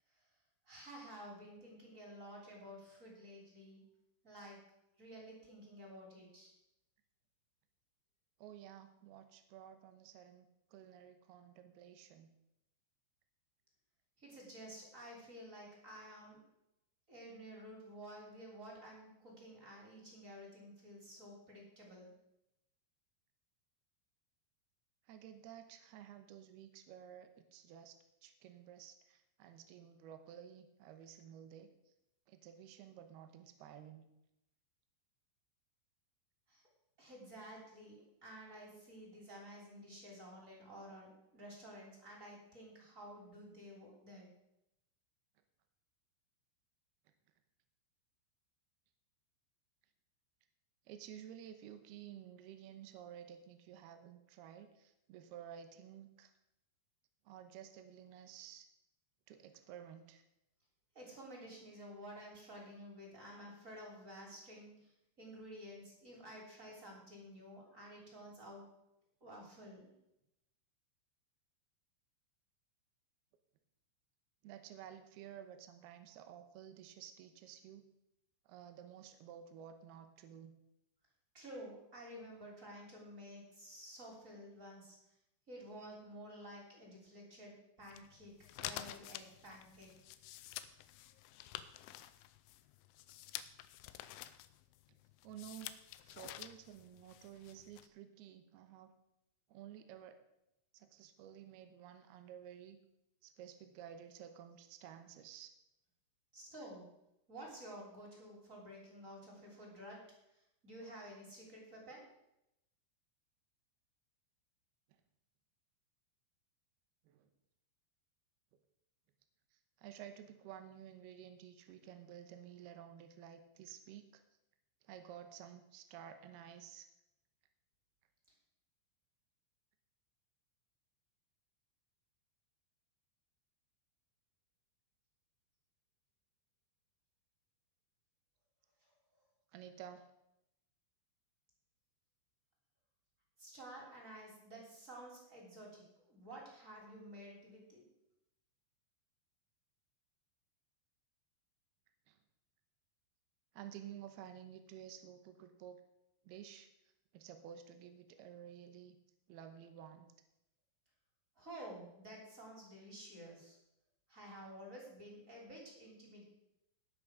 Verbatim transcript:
I have been thinking a lot about food lately, like really thinking about it. Oh, yeah, what's brought on the sudden culinary contemplation? It's just I feel like I am in a route while where what I'm cooking and eating everything feels so predictable. I get that. I have those weeks where it's just chicken breast and steamed broccoli every single day. It's efficient but not inspiring. Exactly. And I see these amazing dishes online or on restaurants and I think how do they work them? It's usually a few key ingredients or a technique you haven't tried before, I think, or just a willingness to experiment. Experimentation is what I'm struggling with. I'm afraid of wasting ingredients if I try something new and it turns out awful. That's a valid fear, but sometimes the awful dishes teaches you uh, the most about what not to do. True, I remember trying to make souffle once. It was more like a deflected pancake than a pancake. Oh no, waffles are notoriously tricky. I have only ever successfully made one under very specific guided circumstances. So, what's your go-to for breaking out of a food rut? Do you have any secret weapon? I try to pick one new ingredient each week and build the meal around it. Like this week, I got some star anise. Anita, Star anise, that sounds exotic. What have you made it with it? I'm thinking of adding it to a slow cooked pork dish. It's supposed to give it a really lovely warmth. Oh, that sounds delicious. I have always been a bit intimidated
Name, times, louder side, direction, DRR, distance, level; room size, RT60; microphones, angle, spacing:
voice 1, 0.6-3.8 4.2-4.6 5.0-6.5 14.2-16.5 17.1-22.1 36.5-36.6 37.0-44.3 60.9-68.6 69.2-69.9 81.3-85.2 85.5-89.9 106.3-106.9 107.3-112.1 138.8-139.2 143.4-147.8 161.3-163.6 164.1-166.2, equal, 20° right, -2 dB, 2.3 m, -52 dB
voice 2, 8.4-10.5 10.7-12.3 25.1-31.7 32.3-34.1 50.9-56.3 57.3-58.7 59.3-60.2 74.4-77.9 78.5-80.5 95.2-95.7 96.0-98.9 99.5-100.2 100.7-102.8 103.2-105.5 117.0-117.3 119.8-124.2 124.8-126.9 139.5-140.0 152.1-152.2 153.5-155.8 156.3-156.7 157.1-159.0 159.3-160.1, right 10 dB, 85° right, 8 dB, 2.3 m, -53 dB
sound 1, 87.8-97.9, left 13 dB, 85° left, 2.8 m, -50 dB
18.5 x 6.3 x 4.9 m, 0.86 s
omnidirectional pair, 5.9 m